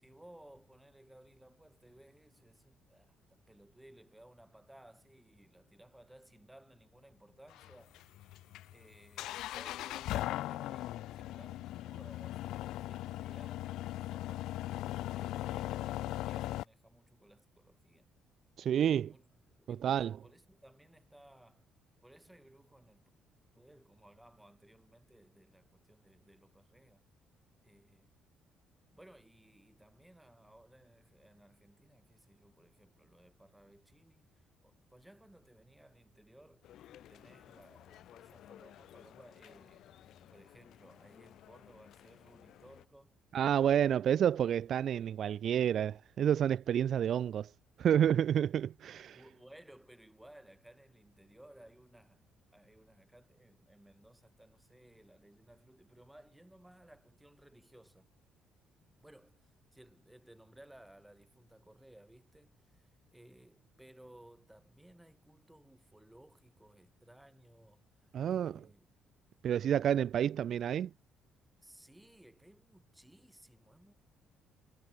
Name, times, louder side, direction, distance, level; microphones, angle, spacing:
voice 1, 0.0-8.0 8.7-18.1 18.8-21.7 22.0-23.1 23.5-27.0 27.6-28.1 28.9-36.7 37.1-43.2 49.1-58.1 59.0-68.9 69.8-70.1 71.6-73.9, right 1 dB, 5° right, 6.0 m, -60 dB
sound 1, 7.5-16.6, left 15 dB, 80° left, 2.3 m, -39 dB
voice 2, 18.6-19.1 19.7-20.2 43.3-47.5 47.8-49.2 68.1-68.6 69.4-70.9, right 9 dB, 50° right, 0.5 m, -29 dB
sound 2, 36.6-42.9, left 12 dB, 65° left, 4.1 m, -57 dB
cardioid pair, 135°, 0 cm